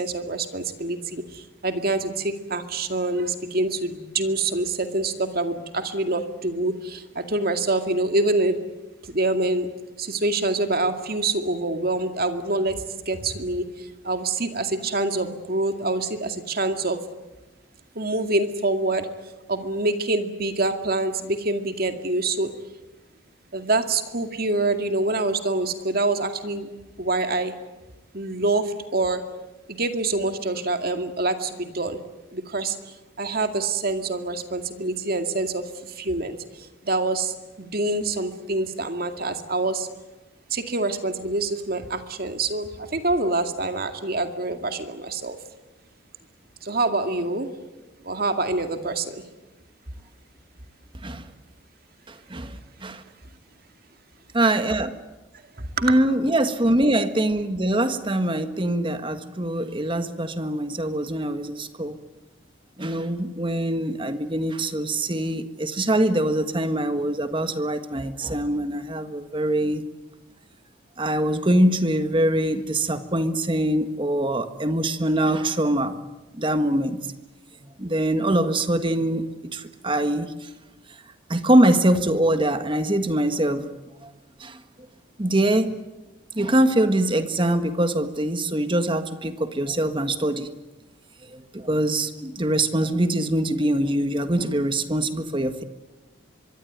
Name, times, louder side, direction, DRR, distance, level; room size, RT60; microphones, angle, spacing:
voice 1, 0.0-8.6 9.0-9.7 10.0-17.0 17.9-19.1 19.5-22.5 23.5-26.7 27.0-27.5 28.1-29.2 29.7-32.0 32.3-39.9 40.5-45.4 46.6-47.5 48.0-49.2 55.6-55.8, right 2 dB, 50° right, 7 dB, 2.2 m, -26 dB
voice 2, 52.1-53.0 54.3-54.9 55.8-62.0 62.8-69.8 71.0-76.0 76.3-77.0 77.8-79.2 79.5-80.3 81.3-83.7 84.0-84.1 84.4-84.6 85.2-85.8 86.3-90.5 91.3-95.6, right 1 dB, 25° right, 9 dB, 1.6 m, -23 dB
25.0 x 23.0 x 9.4 m, 1.1 s
head